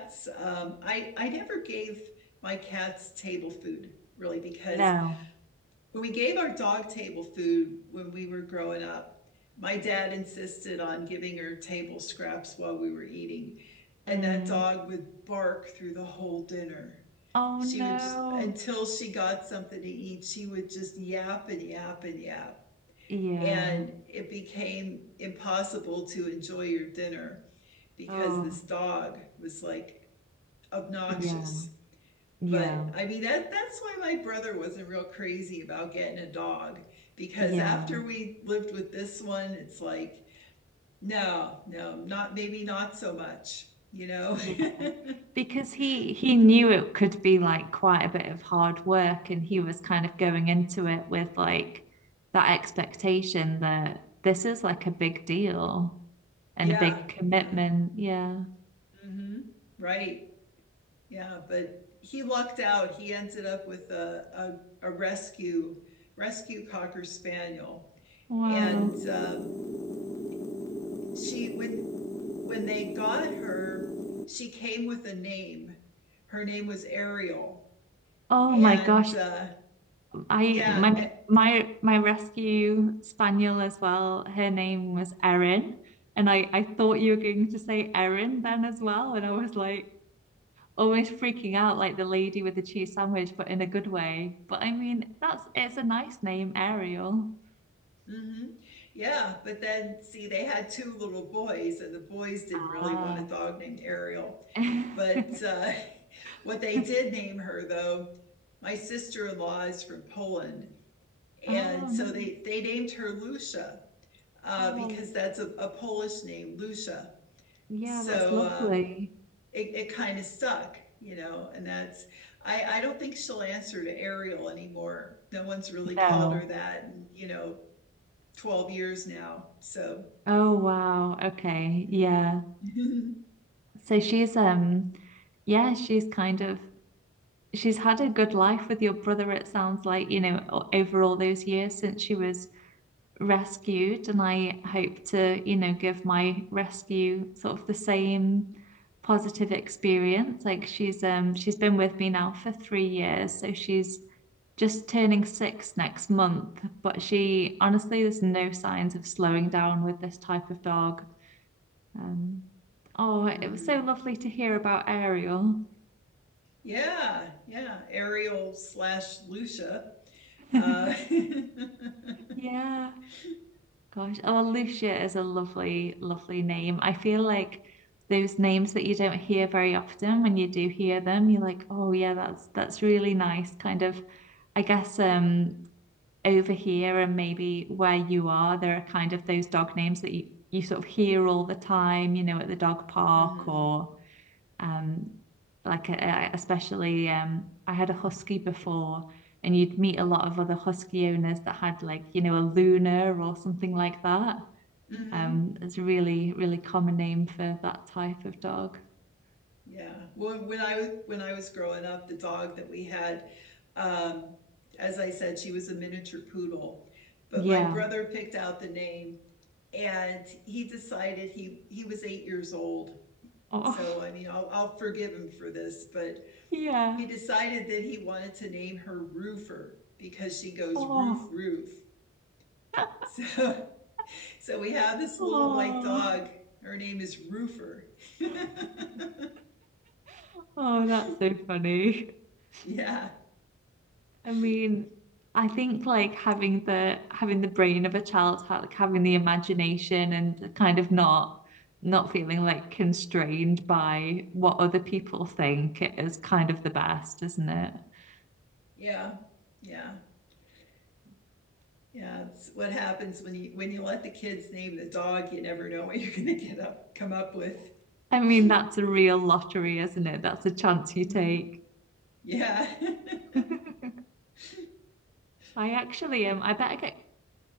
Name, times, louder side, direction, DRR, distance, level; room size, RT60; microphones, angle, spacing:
voice 1, 0.0-2.0 2.4-3.9 4.2-4.8 5.9-9.0 9.6-17.0 17.6-22.5 23.0-27.4 27.7-29.8 30.7-31.6 32.5-40.5 41.0-43.6 43.9-45.2 45.8-46.1 56.6-57.6 58.9-59.4 59.8-60.2 61.1-61.7 62.0-65.8 66.2-69.5 71.1-71.8 72.4-73.8 74.3-75.7 76.3-77.6 78.5-79.5 80.5-81.1 98.1-104.6 105.0-108.1 108.6-110.7 111.4-113.8 114.4-117.1 117.9-118.9 119.5-127.6 128.4-130.1 131.9-132.0 132.6-133.1 163.3-163.9 166.6-169.8 170.1-172.4 173.0-173.4 193.1-193.6 204.9-205.4 209.7-214.3 214.7-219.1 219.7-223.0 223.8-226.4 227.0-229.7 230.0-231.7 233.2-233.6 234.1-236.3 236.6-239.3 240.9-241.1 242.6-243.1 244.2-244.5 258.8-259.2 259.6-260.0 260.5-260.6 261.9-267.6 268.3-268.5 271.0-271.4 272.2-273.4 274.4-274.7 275.4-275.6, left 2 dB, 90° left, 4 dB, 2.5 m, -34 dB
voice 2, 4.7-5.2 14.1-14.6 17.3-18.5 23.1-23.8 28.1-28.5 31.1-31.7 32.4-32.9 37.4-38.0 44.4-44.5 45.4-51.6 52.3-54.0 54.2-55.9 56.6-58.5 68.3-68.9 78.3-79.2 80.1-80.9 81.3-82.9 83.2-85.7 86.2-89.8 90.8-97.3 102.5-103.3 104.5-105.2 106.3-106.4 106.7-106.8 111.5-112.3 114.6-115.0 117.7-119.1 126.0-126.4 130.3-132.4 133.9-134.9 135.5-136.6 137.5-142.4 143.2-148.5 149.0-154.0 154.6-161.0 161.9-162.4 163.0-165.6 170.5-170.8 172.4-173.0 174.0-177.5 178.1-184.2 184.6-185.5 186.2-190.2 190.5-193.9 194.6-195.1 195.6-199.0 199.4-204.3 205.1-208.7 217.3-217.8 223.5-223.9 226.5-227.1 230.8-231.2 232.7-232.9 235.2-236.1 238.3-238.4 240.1-242.0 242.5-242.6 244.2-244.9 245.3-251.3 251.8-257.7 268.1-271.4 273.3-273.9 275.6-276.9, right 3 dB, 35° right, 11 dB, 0.8 m, -26 dB
sound 1, 68.6-74.3, left 1 dB, 15° left, 0.9 m, -36 dB
22.0 x 14.0 x 2.8 m, 0.67 s
head